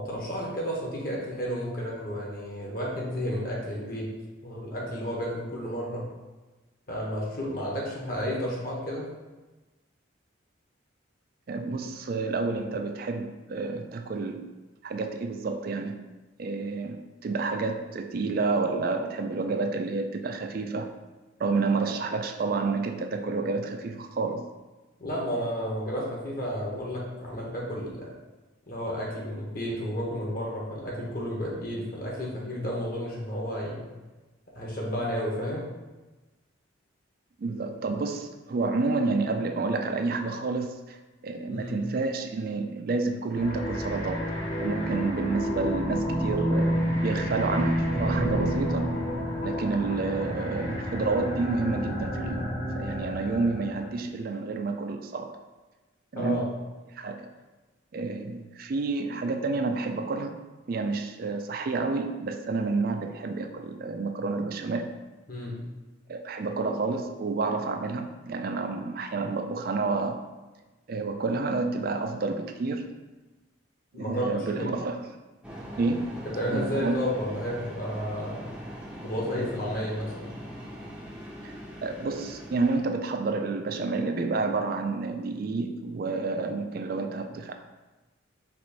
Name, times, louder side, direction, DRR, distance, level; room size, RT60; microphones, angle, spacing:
voice 1, 0.0-4.1 4.4-6.1 6.9-9.1 25.0-28.1 28.7-33.9 34.5-35.7 41.5-41.8 44.0-44.1 56.1-56.5 65.3-65.6 73.9-74.8 76.2-78.5 79.0-80.3, equal, 45° left, -3 dB, 1.0 m, -32 dB
voice 2, 11.5-14.5 14.8-16.0 16.4-20.9 21.4-24.4 37.4-41.0 41.2-44.3 44.6-46.7 47.0-48.9 49.4-52.5 52.8-55.4 56.1-56.5 56.9-57.3 57.9-60.4 60.7-64.9 66.1-70.2 70.9-72.9 74.0-75.1 75.8-76.1 76.5-77.0 81.4-81.5 81.8-87.5, right 3 dB, 45° right, 6 dB, 0.3 m, -29 dB
sound 1, 43.3-53.9, equal, 65° left, 1.4 m, -29 dB
sound 2, 75.4-82.8, equal, 5° right, 0.6 m, -41 dB
4.6 x 2.6 x 4.0 m, 1.2 s
head